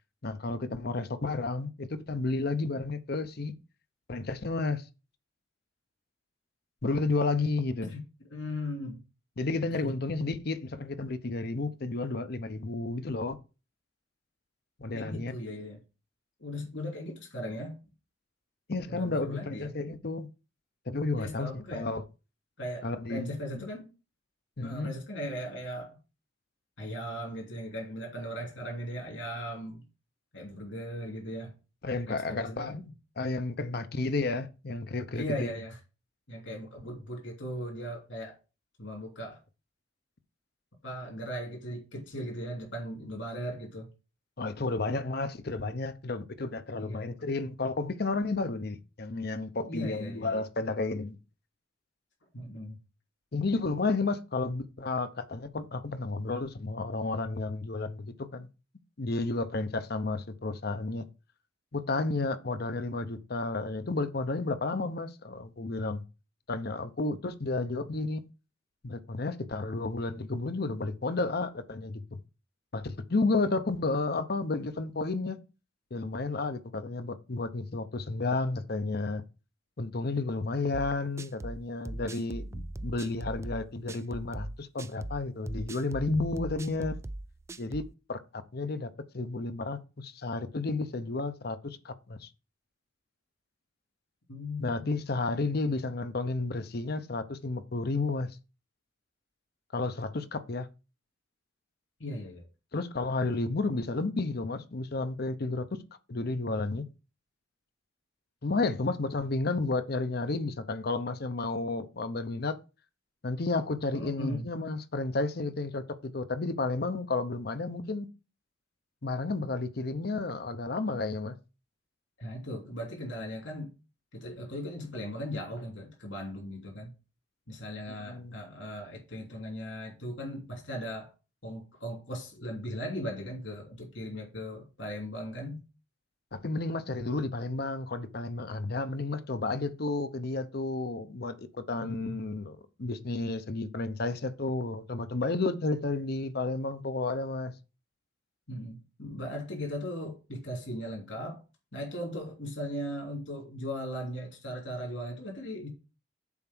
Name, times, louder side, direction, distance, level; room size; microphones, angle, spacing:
voice 1, 0.2-3.5 4.1-4.8 6.8-7.9 9.4-13.4 14.8-15.3 18.7-20.3 20.9-22.0 22.8-23.6 24.6-24.9 31.8-32.8 33.2-35.5 44.4-51.2 53.3-58.5 59.0-61.1 61.7-66.0 66.5-68.3 68.8-72.2 72.7-75.4 75.9-79.2 79.8-87.0 87.6-92.3 94.6-98.3 99.7-100.7 102.7-105.7 106.1-106.8 108.4-112.6 113.2-118.1 119.0-121.4 128.0-128.4 136.3-147.5, left 3 dB, 55° left, 0.7 m, -32 dB
voice 2, 8.3-9.0 9.8-9.9 14.9-15.8 16.4-17.7 18.9-19.7 21.1-21.9 22.6-23.9 24.6-25.9 26.8-29.8 30.3-31.5 32.1-32.9 35.1-35.8 36.3-38.4 38.8-39.4 40.8-43.9 46.7-47.1 49.7-50.4 52.3-52.8 94.3-94.9 102.0-102.5 113.9-114.5 122.2-123.7 124.1-126.9 127.5-131.1 131.4-135.6 141.8-142.2 148.5-151.4 151.7-155.7, equal, 75° left, 3.1 m, -38 dB
sound 1, 80.7-87.9, right 1 dB, 15° right, 0.3 m, -40 dB
7.2 x 4.6 x 6.1 m
head